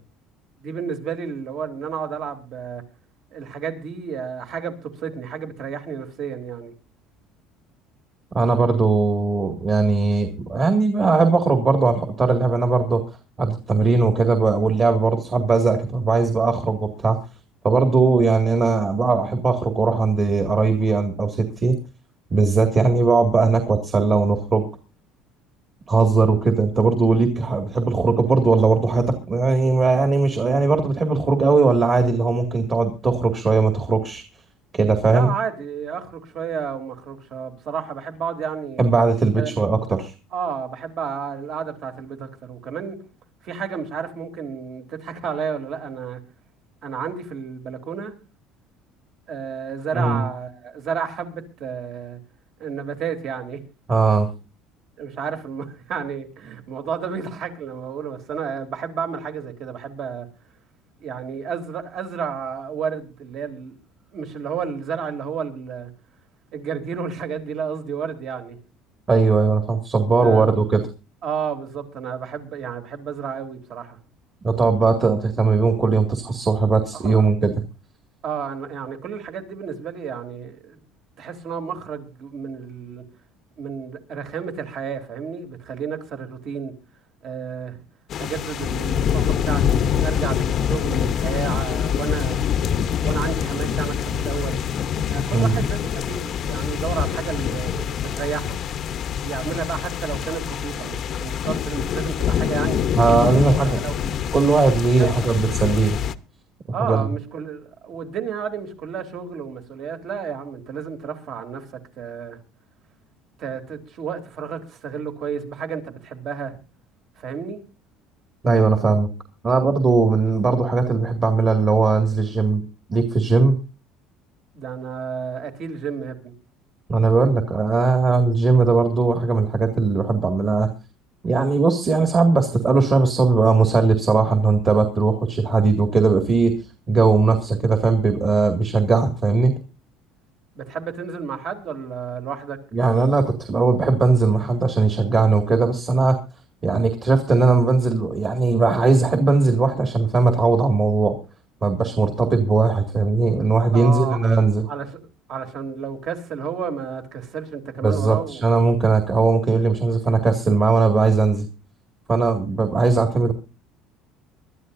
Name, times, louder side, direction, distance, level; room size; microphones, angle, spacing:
voice 1, 0.6-2.8 3.3-6.7 35.1-38.8 39.4-40.0 40.3-43.0 43.4-46.2 46.8-48.1 49.3-52.2 52.6-53.6 55.0-60.3 61.0-63.8 64.1-65.9 66.5-68.6 70.2-70.6 71.2-74.0 77.0-77.3 78.2-80.8 81.2-83.0 83.6-86.7 87.2-87.8 88.2-92.4 93.0-94.6 95.1-98.6 99.2-102.8 103.3-104.2 105.0-105.1 106.7-111.7 112.0-112.4 113.4-116.6 117.2-117.6 124.5-126.3 140.6-142.6 153.7-154.2 154.6-155.0 155.3-158.6, right 7 dB, 50° right, 3.4 m, -31 dB
voice 2, 8.3-13.0 13.4-17.2 17.6-21.7 22.3-24.7 25.9-34.2 34.7-35.3 38.8-40.1 49.9-50.2 53.9-54.3 69.1-70.8 74.4-77.5 95.3-95.6 103.0-103.8 104.3-106.0 106.8-107.0 118.4-119.1 119.4-122.6 122.9-123.6 126.9-130.7 131.2-136.5 136.9-139.5 142.7-146.2 146.6-151.1 151.6-154.6 157.8-161.5 162.1-163.3, right 4 dB, 30° right, 2.3 m, -19 dB
sound 1, 88.1-106.1, left 8 dB, 45° left, 1.0 m, -25 dB
23.5 x 13.0 x 2.7 m
cardioid pair, 125°, 0 cm